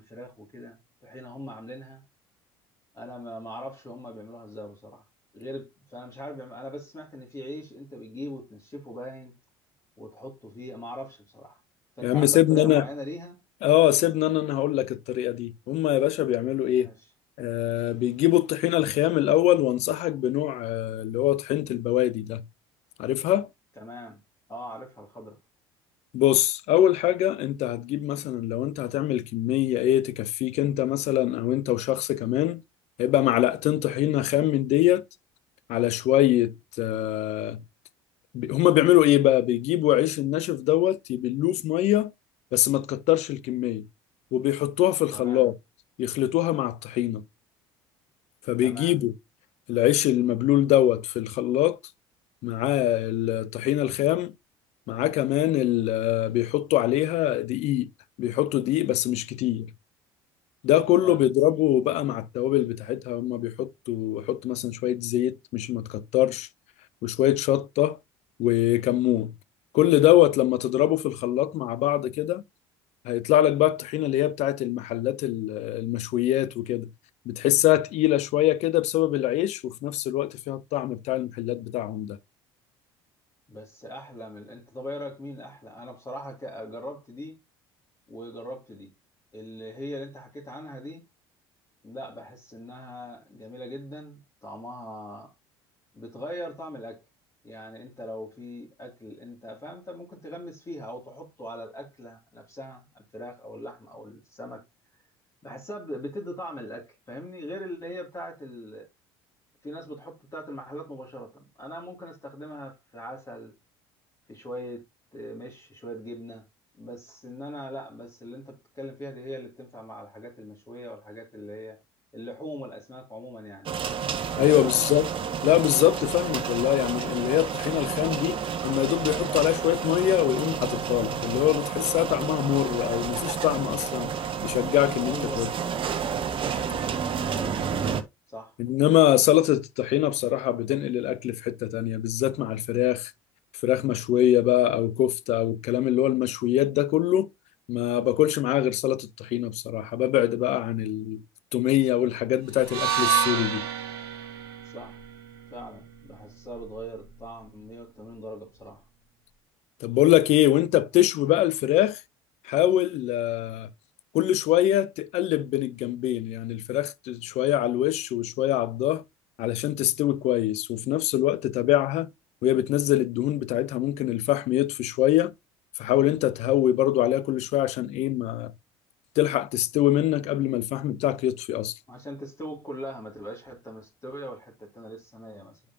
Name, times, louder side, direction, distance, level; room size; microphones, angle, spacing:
voice 1, 0.0-2.0 2.9-5.0 5.3-9.3 10.0-11.6 12.0-13.4 16.7-17.0 23.8-24.2 24.5-25.4 45.1-45.5 48.6-49.0 61.0-61.2 83.5-87.4 88.1-88.9 89.3-91.0 91.8-95.3 95.9-97.0 97.4-104.6 105.4-108.9 109.6-113.5 114.3-114.8 115.1-116.4 116.8-121.8 122.1-123.7 124.3-124.8 135.0-135.7 136.6-138.0 138.3-138.6 154.6-155.0 155.5-158.9 181.9-185.6, equal, 30° left, 2.6 m, -40 dB
voice 2, 12.0-12.9 13.6-16.9 17.4-22.4 23.0-23.5 26.1-32.6 33.0-35.1 35.7-37.6 38.3-42.1 42.5-43.9 44.3-45.5 46.0-47.2 48.5-49.1 49.7-51.8 52.4-54.3 54.9-57.9 58.2-59.7 60.6-66.5 67.0-68.0 68.4-69.3 69.7-72.4 73.0-76.9 77.3-82.2 124.4-125.1 125.4-128.4 128.6-134.1 134.4-135.5 138.6-143.1 143.6-147.3 147.7-151.2 151.5-153.6 159.8-162.0 162.4-163.7 164.1-169.0 169.4-172.1 172.4-175.3 175.8-178.5 179.2-181.7, left 14 dB, 60° left, 0.6 m, -23 dB
sound 1, 123.7-138.0, right 7 dB, 45° right, 1.0 m, -30 dB
sound 2, 152.6-156.8, right 10 dB, 90° right, 1.4 m, -30 dB
8.8 x 4.9 x 2.7 m
hypercardioid pair, 70°, 13 cm